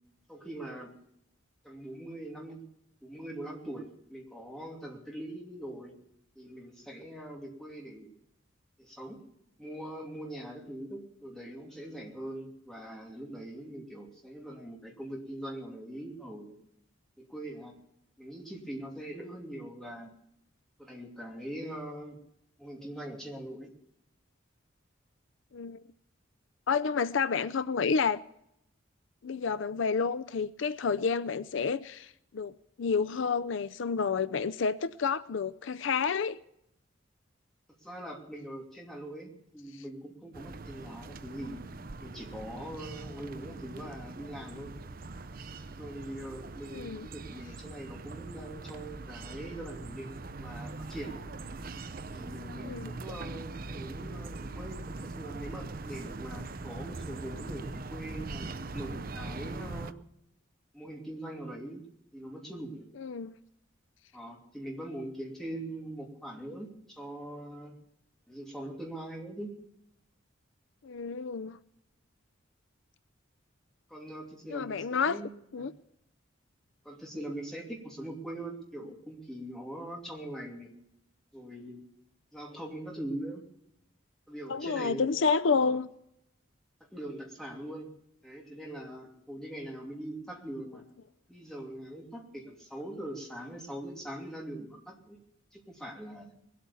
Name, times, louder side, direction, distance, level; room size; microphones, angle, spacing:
voice 1, 0.3-0.9 1.6-2.6 3.0-5.9 6.4-8.1 8.8-9.2 9.6-16.5 17.2-17.7 18.2-20.1 20.8-22.2 22.6-23.7 37.8-41.6 42.0-44.7 45.8-50.1 50.4-51.3 52.1-60.0 60.7-61.8 62.1-62.9 64.1-67.8 68.3-69.6 73.9-75.3 75.6-75.7 76.8-80.7 81.3-81.8 82.3-83.5 84.3-85.1 85.5-85.7 86.9-87.9 88.2-90.8 91.3-95.2 95.5-96.3, right 1 dB, ahead, 2.7 m, -42 dB
voice 2, 25.5-25.8 26.7-28.2 29.2-36.4 39.7-39.8 46.7-47.1 52.6-53.0 63.0-63.3 70.8-71.6 74.5-75.2 75.5-75.7 84.5-85.9, left 5 dB, 70° left, 0.5 m, -30 dB
sound 1, 40.3-59.9, right 3 dB, 45° right, 0.6 m, -42 dB
21.0 x 8.5 x 7.0 m
head